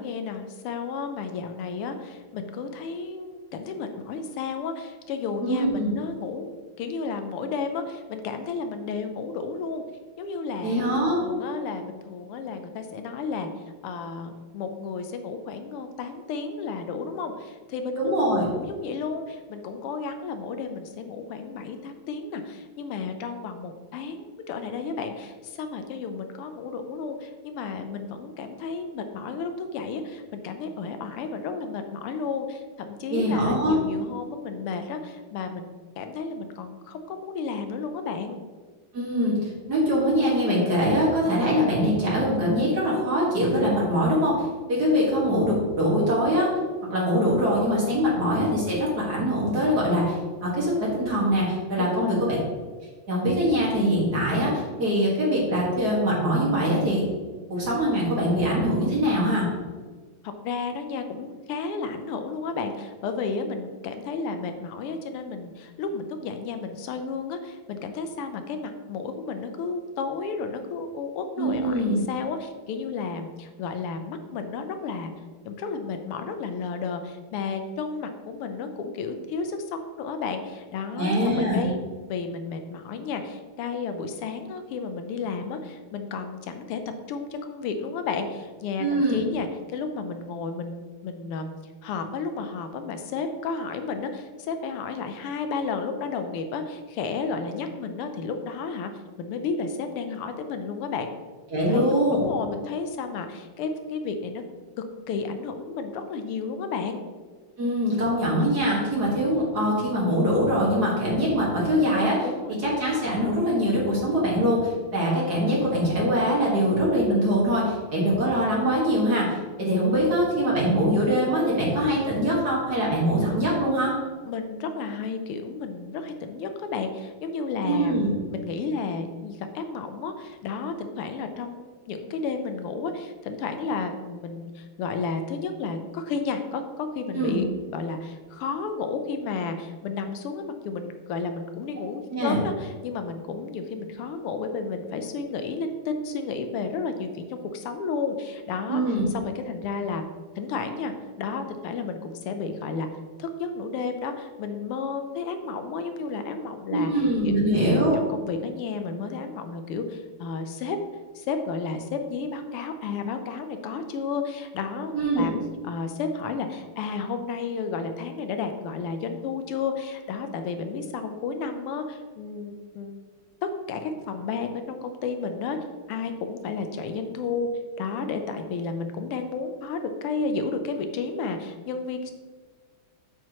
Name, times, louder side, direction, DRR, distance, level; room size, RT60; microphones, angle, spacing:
voice 1, 0.0-9.8 10.2-10.9 11.2-13.5 13.8-18.2 18.5-38.4 47.9-48.2 51.8-52.1 60.2-75.1 75.4-81.8 82.1-86.8 87.1-91.5 91.8-98.9 99.2-101.1 101.5-104.4 105.1-107.0 112.2-112.6 124.2-137.4 137.7-148.8 149.1-150.0 150.4-152.9 153.2-156.9 157.2-157.3 157.7-160.8 161.1-165.3 165.6-173.0 173.4-175.6 175.9-177.5 177.8-182.1, left 5 dB, 90° left, 7 dB, 1.7 m, -32 dB
voice 2, 5.4-5.9 10.6-11.2 18.0-18.5 33.1-33.8 38.9-44.3 44.7-46.5 46.9-50.2 50.4-52.4 53.1-57.0 57.5-59.5 71.4-72.0 80.9-81.6 88.8-89.2 101.5-102.3 107.6-112.3 112.6-123.9 127.6-128.1 137.1-137.4 142.1-142.4 148.7-149.1 156.7-158.0 164.9-165.3, equal, 45° right, -6 dB, 2.3 m, -23 dB
7.8 x 7.3 x 3.0 m, 1.4 s
omnidirectional pair, 2.4 m